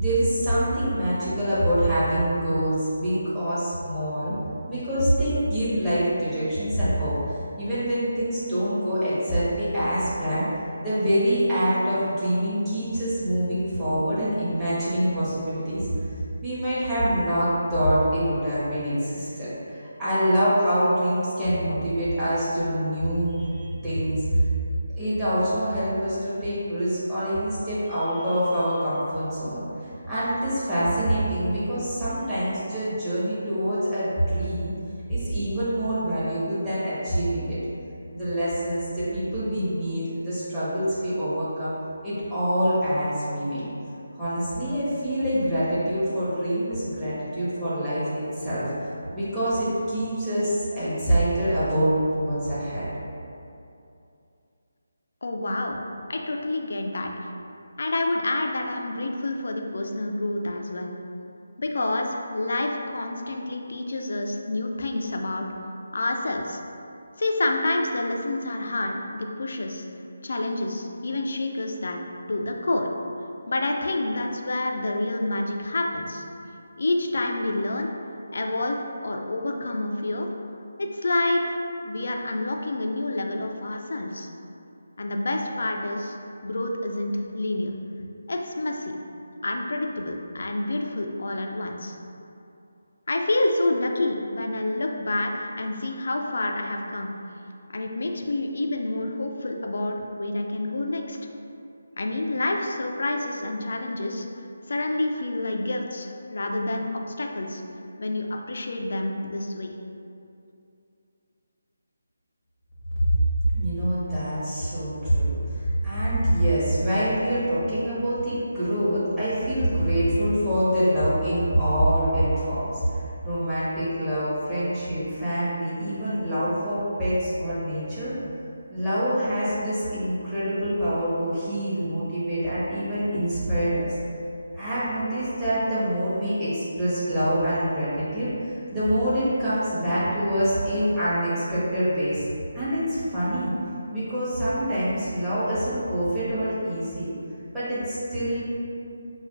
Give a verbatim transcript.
There is something magical about having goals, big or small, because they give life directions and hope. Even when things don't go exactly as planned, the very act of dreaming keeps us moving forward and imagining possibilities we might have not thought it would have been existed. I love how dreams can motivate us to new things. It also helps us to take risk or even step out of our comfort zone. And it is fascinating because sometimes the journey towards a dream is even more valuable than achieving it. The lessons, the people we meet, the struggles we overcome, it all adds meaning. Honestly, I feel like gratitude for dream is gratitude for life itself because it keeps us excited about what's ahead. Oh, wow. I totally get that. And I would add that I'm grateful for the personal growth as well. Because life constantly teaches us new things about ourselves. See, sometimes the lessons are hard, they push us, challenge us, even shake us that to the core. But I think that's where the real magic happens. Each time we learn, evolve, or overcome a fear, it's like we are unlocking a new level of ourselves. And the best part is, growth isn't linear. It's messy, unpredictable, and beautiful all at once. I feel so lucky when I look back and see how far I have come, and it makes me even more hopeful about where I can go next. I mean, life's surprises and challenges suddenly feel like gifts rather than obstacles when you appreciate them this way. You know, that's so true. And yes, while we are talking about the growth, I feel grateful for the love in all its forms: romantic love, friendship, family, even love for pets or nature. Love has this incredible power to heal, motivate, and even inspire us. I have noticed that the more we express love and gratitude, the more it comes back to us in unexpected ways. And it's funny because sometimes love isn't perfect or easy, but it still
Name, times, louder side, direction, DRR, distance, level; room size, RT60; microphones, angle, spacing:
voice 1, 0.0-4.3 4.7-10.5 10.8-15.9 16.4-24.4 25.0-29.7 30.1-34.7 35.1-37.6 38.1-41.7 42.0-43.7 44.1-52.9 113.0-113.2 113.5-122.8 123.2-128.1 128.7-133.9 134.5-142.3 142.5-143.5 143.9-147.1 147.5-148.4, equal, 10° right, -15 dB, 1.3 m, -25 dB
voice 2, 55.2-55.8 56.1-57.1 57.8-60.9 61.6-65.5 65.9-66.6 67.2-69.8 70.2-72.0 72.3-72.9 73.5-76.2 76.8-77.9 78.3-78.8 79.0-80.3 80.8-84.3 85.0-86.2 86.4-87.7 88.3-88.9 89.4-91.9 93.1-97.1 97.7-101.2 102.0-104.3 104.7-107.6 108.0-109.7, left 2 dB, 65° left, 2 dB, 0.4 m, -28 dB
5.6 x 2.3 x 2.6 m, 2.6 s
figure-of-eight pair, 160°, 0 cm